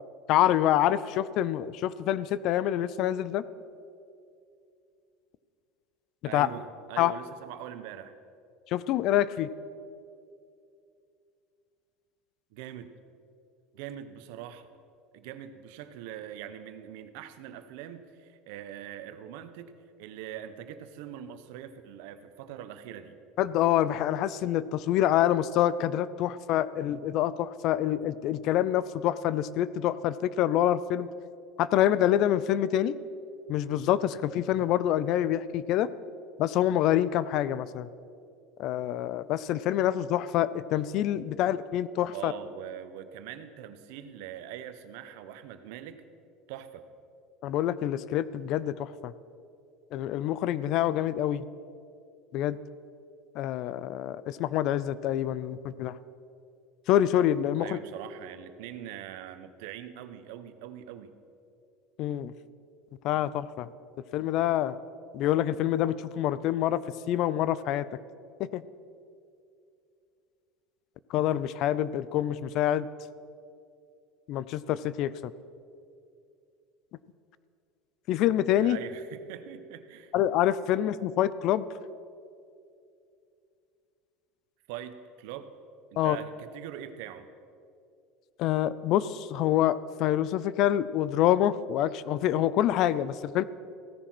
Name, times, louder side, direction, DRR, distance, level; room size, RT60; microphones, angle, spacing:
voice 1, 0.3-3.4 6.3-6.5 7.0-7.1 8.7-9.5 23.4-31.1 31.6-32.9 33.5-35.9 36.4-37.9 38.6-42.3 47.4-49.1 49.9-51.5 52.3-52.6 53.3-56.0 56.9-57.8 62.0-62.3 63.0-63.7 64.1-64.8 65.1-67.9 68.4-68.6 71.1-72.9 74.3-75.3 78.1-78.8 80.1-81.7 86.0-86.2 88.4-93.4, left 12 dB, 55° left, 17 dB, 0.5 m, -26 dB
voice 2, 6.2-8.2 12.5-12.9 13.7-14.7 15.1-23.2 42.1-46.0 46.5-46.9 57.6-61.1 78.6-80.1 84.7-85.5 85.9-87.3, right 10 dB, 75° right, 10 dB, 1.0 m, -42 dB
16.0 x 10.0 x 6.1 m, 2.5 s
supercardioid pair, 110°, 0 cm